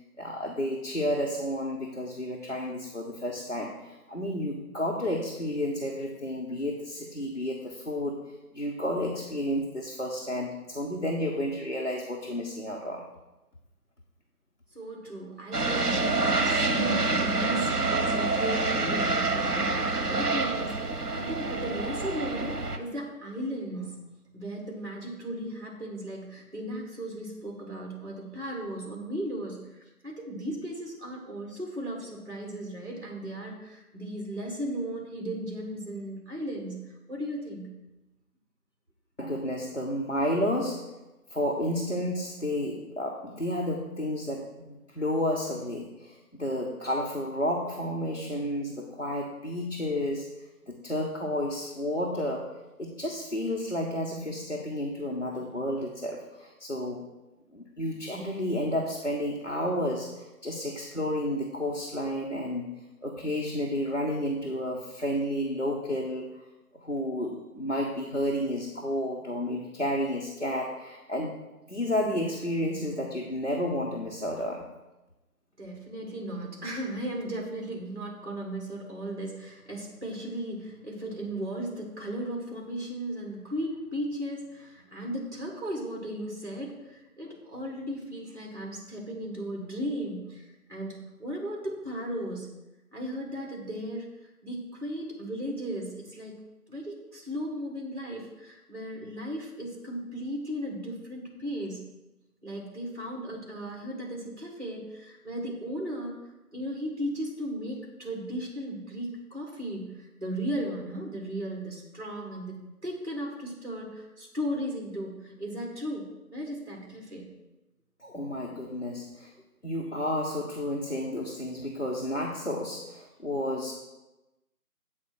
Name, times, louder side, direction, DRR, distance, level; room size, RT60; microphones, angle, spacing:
voice 1, 0.2-8.3 8.5-13.1 39.2-40.9 41.3-50.4 50.7-57.1 57.5-62.7 63.0-66.3 66.8-71.3 71.7-74.7 118.0-119.3 119.6-123.7, left 1 dB, 50° left, -2 dB, 0.9 m, -31 dB
voice 2, 14.7-24.0 24.3-29.8 30.0-36.8 37.1-37.7 75.6-92.5 92.9-94.1 94.4-96.4 96.7-101.8 102.4-106.1 106.5-117.3, right 1 dB, 45° right, -1 dB, 1.6 m, -36 dB
sound 1, 15.5-22.8, right 3 dB, 80° right, 1.1 m, -27 dB
8.3 x 4.2 x 6.0 m, 1.0 s
figure-of-eight pair, 180°, 46 cm